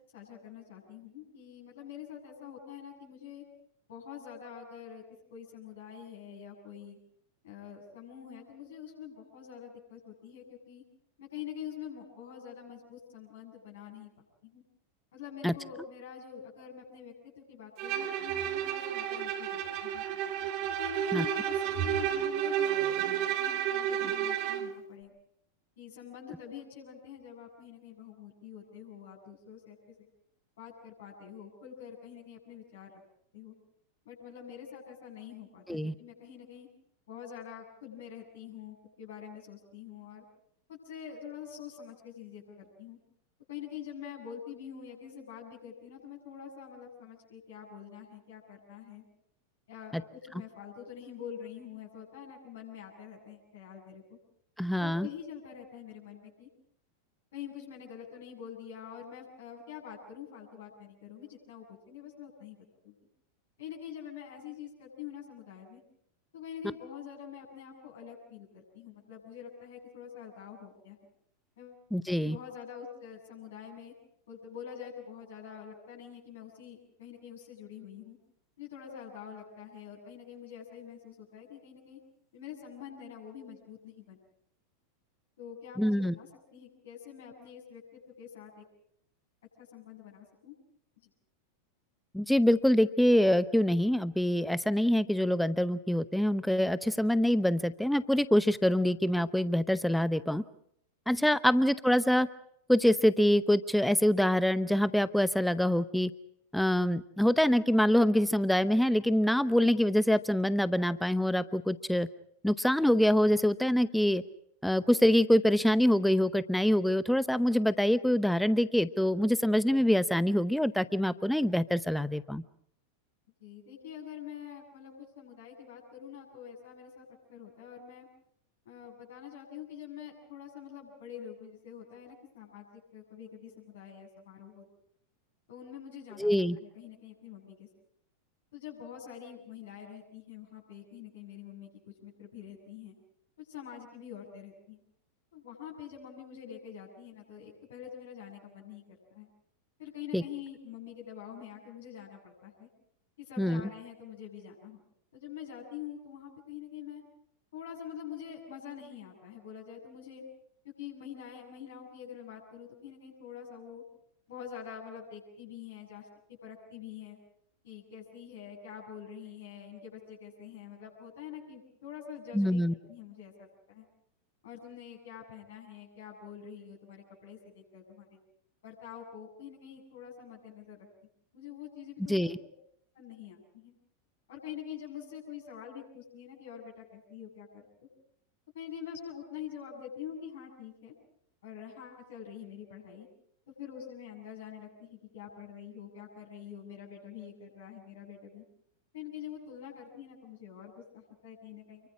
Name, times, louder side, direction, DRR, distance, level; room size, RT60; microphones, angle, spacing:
voice 1, 0.1-3.4 3.9-5.0 5.3-7.0 7.4-10.8 11.2-14.1 14.4-14.6 15.1-20.0 20.8-25.1 25.8-30.1 30.6-33.0 33.3-33.5 34.0-36.7 37.1-40.2 40.7-43.0 43.5-49.0 49.7-54.2 54.8-56.5 57.3-62.6 62.8-62.9 63.6-65.8 66.3-71.0 71.6-71.8 72.2-73.9 74.3-78.2 78.6-82.0 82.3-84.2 85.4-88.6 89.6-90.5 101.1-101.4 114.0-114.2 123.4-128.1 128.6-134.6 135.5-136.3 136.6-137.7 138.5-141.7 142.0-143.0 143.4-144.8 145.3-148.8 149.1-149.3 149.8-152.7 153.2-154.8 155.1-157.0 157.5-160.2 160.6-163.8 164.3-167.2 167.6-172.6 172.9-173.9 174.4-178.2 178.6-180.9 181.3-182.2 182.9-183.7 184.3-187.7 188.5-190.9 191.4-193.1 193.6-198.4 198.9-201.8, left 9 dB, 60° left, -1 dB, 7.8 m, -46 dB
Bowed string instrument, 17.8-24.7, right 10 dB, 45° right, 3.3 m, -31 dB
voice 2, 54.6-55.1 71.9-72.4 85.8-86.1 92.1-100.4 101.1-102.3 102.7-106.1 106.5-112.1 112.4-114.2 114.6-122.4 136.2-136.6 150.1-150.2 153.4-153.6 172.3-172.7 182.1-182.4, equal, ahead, 16 dB, 0.8 m, -25 dB
29.0 x 23.5 x 5.0 m, 0.69 s
figure-of-eight pair, 90°, 0 cm